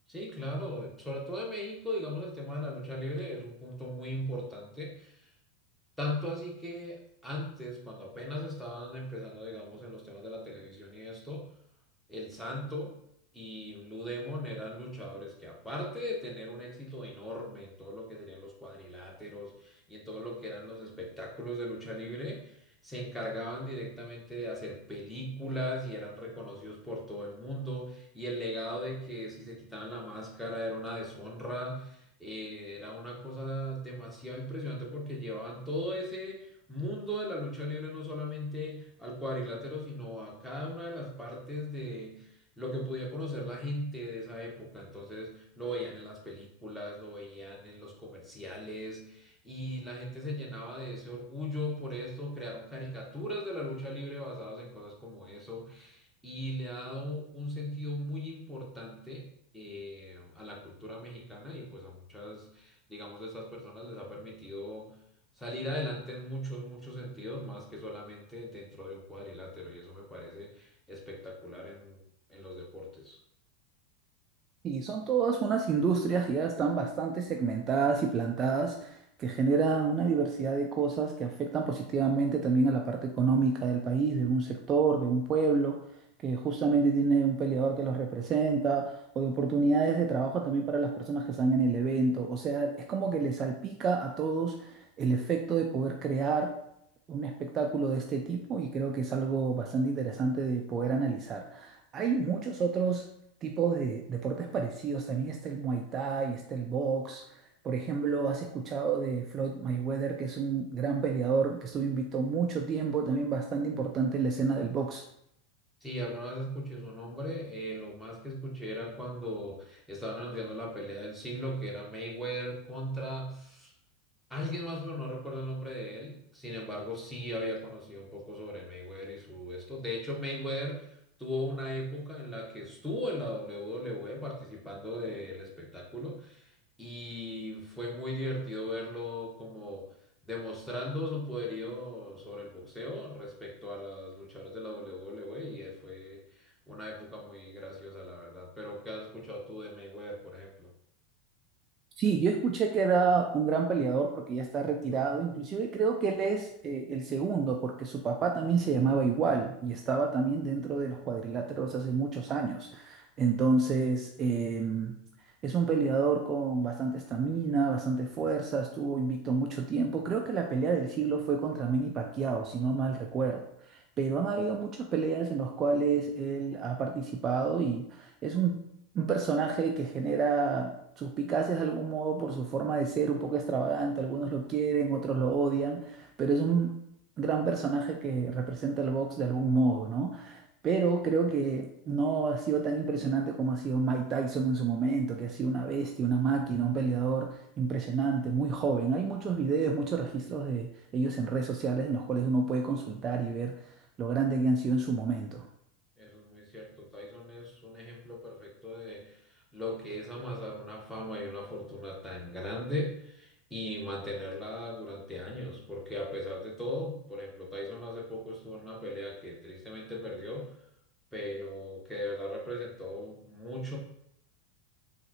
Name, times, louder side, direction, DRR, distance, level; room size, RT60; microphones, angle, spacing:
voice 1, 0.1-5.2 6.0-11.4 12.1-12.9 13.3-22.6 22.8-59.3 59.5-64.9 65.4-72.0 72.3-73.2 115.8-123.7 124.3-136.5 136.8-139.8 140.3-150.7 206.0-220.6 221.1-223.8, left 1 dB, 5° left, -3 dB, 1.1 m, -38 dB
voice 2, 74.6-85.8 86.2-96.5 97.1-103.1 103.4-115.0 152.0-164.9 165.4-178.6 178.9-186.7 187.2-203.5 204.0-205.5, right 5 dB, 35° right, 2 dB, 0.3 m, -29 dB
4.0 x 2.4 x 2.8 m, 0.75 s
hypercardioid pair, 90°, 0 cm